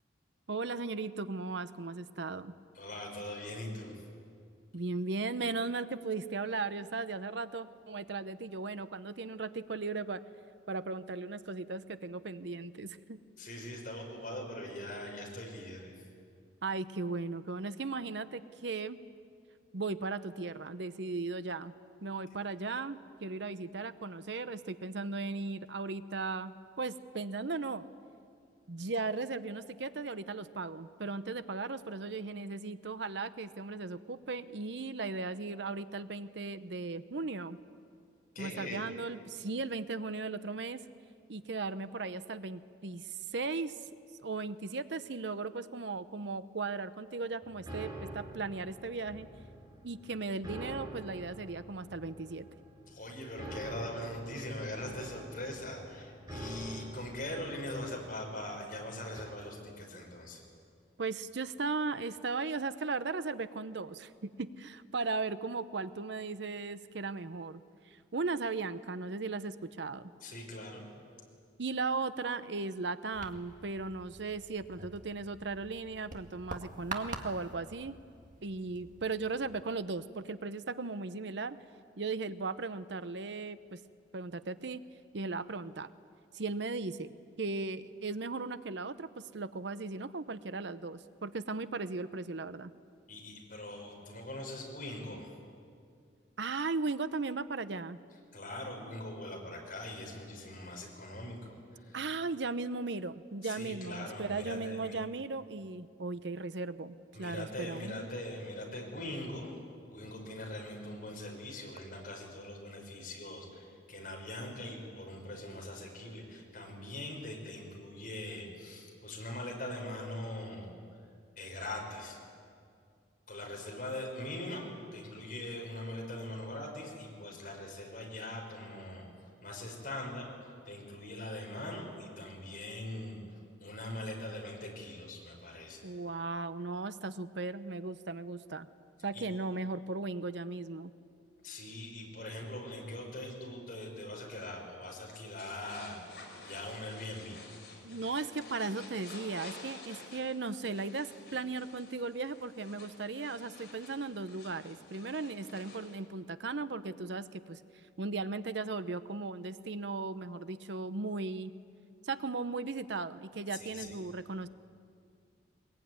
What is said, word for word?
Hola, señorito, ¿cómo vas? ¿Cómo has estado? Hola, ¿todo bien? ¿Y tú? Bien, bien, menos mal que pudiste hablar. Yo estaba desde hace rato como detrás de ti. Yo, bueno, ¿cuándo tiene un ratico libre pa- para preguntarle unas cositas que tengo pendientes? Sí, sí, estaba ocupado, pero ya, ya estoy libre. Ay, qué bueno, qué bueno. Es que imagínate que voy para tu tierra, decidido ya. Me voy para allá, quiero ir a visitar, a conocer. Estoy pensando en ir ahorita, pues pensando no. Ya reservé unos tiquetes y ahorita los pago, pero antes de pagarlos, por eso yo dije, necesito, ojalá que este hombre se desocupe y la idea es ir ahorita el veinte de junio, como estar viajando, ¿Qué? el- sí, el veinte de junio del otro mes y quedarme por ahí hasta el veintiséis o veintisiete si logro pues como, como cuadrar contigo ya como este, esta, planear este viaje y que me dé el dinero, pues la idea sería como hasta el veintisiete. Oye, pero qué agradable noticia, me agarras de sorpresa. ¿Y con qué aerolíneas vas a, va- va- ya vas a reservar los tickets entonces? Pues yo estaba, estaba ahí, o sea, es que la verdad reservé con dos, para ver como cuál tú me dices que era mejor. Una es Avianca, no sé si la has escuchado. Sí, claro. Y la otra es LATAM, pero no sé si de pronto tú tienes otra aerolínea, de pronto más económica o algo así. Y, pero yo reservé con los dos, porque el precio está como muy similar. Yo dije, voy a preguntarle, pues preguntarte a ti, y dije, le voy a preguntar. Si él me dice que es mejor una que la otra, pues lo cojo así, si no, con cualquiera de las dos, porque está muy parecido el precio, la verdad. Y, y- pero tú no conoces Wingo. Ay, Wingo también va para allá. Claro, Wingo vuela para acá y es muchísimo más económico. Ay, ya mismo miro, ya Sí, mismo. claro, Espera, yo mírate, mismo ya mi- miro y, oiga, y reservo. Claro, mírate, espera un. mírate, mírate Wingo. Wingo tiene realmente un buen servicio, brinda casi todos los beneficios que en Avianca y por un precio más asequible. También te, te incluye pues una maleta de mano eh, gratis. Con la reserva de mínima te incluye una maleta de mano gratis y pues la reserva ya como más estándar te incluye la de mano y también una maleta de veinte kilos, me parece. Wow, no, está súper, me gusta, me gusta. O sea que no, Y mejor por Wingo ya mismo. sí, y por ejemplo, ¿en qué hotel tú te, te vas a quedar o vas a alquilar ya un Airbnb? No, es que para eso te decía, es que, es que, no sé, la idea es planear contigo el viaje porque me gustaría, o sea, estoy pensando en dos lugares. Primero en estar en, Pun- en Punta Cana porque tú sabes que pues mundialmente ya se volvió como un destino, mejor dicho, muy, o sea, como muy visitado y que ya Sí, tiene su sí. reconocimiento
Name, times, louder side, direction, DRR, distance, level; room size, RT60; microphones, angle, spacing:
voice 1, 0.5-2.5 4.7-10.2 10.7-13.2 16.6-19.0 19.7-21.7 22.0-27.8 28.7-37.6 38.4-40.8 41.3-43.7 44.2-49.3 49.8-52.5 61.0-67.6 67.9-70.1 71.6-78.0 78.4-81.6 82.0-83.8 84.1-84.8 85.1-85.9 86.3-87.1 87.4-92.7 96.4-98.0 101.9-108.1 135.8-138.7 139.0-140.9 147.8-157.6 158.0-161.5 162.0-164.5, right 3 dB, 70° right, 13 dB, 0.8 m, -37 dB
voice 2, 2.7-4.0 13.4-16.0 38.3-38.9 52.9-60.4 70.2-70.8 93.1-95.3 98.3-102.0 103.4-105.0 107.1-109.5 109.9-120.7 121.4-122.2 123.3-129.1 129.4-135.8 139.1-139.2 141.4-147.4 163.5-163.9, left 1 dB, 50° left, 1 dB, 5.6 m, -42 dB
sound 1, 47.4-59.2, right 1 dB, 20° right, 6.4 m, -47 dB
sound 2, 73.1-79.7, right 3 dB, 45° right, 1.9 m, -47 dB
sound 3, 145.4-156.0, left 3 dB, 65° left, 5.5 m, -51 dB
22.5 x 21.5 x 9.5 m, 2.3 s
head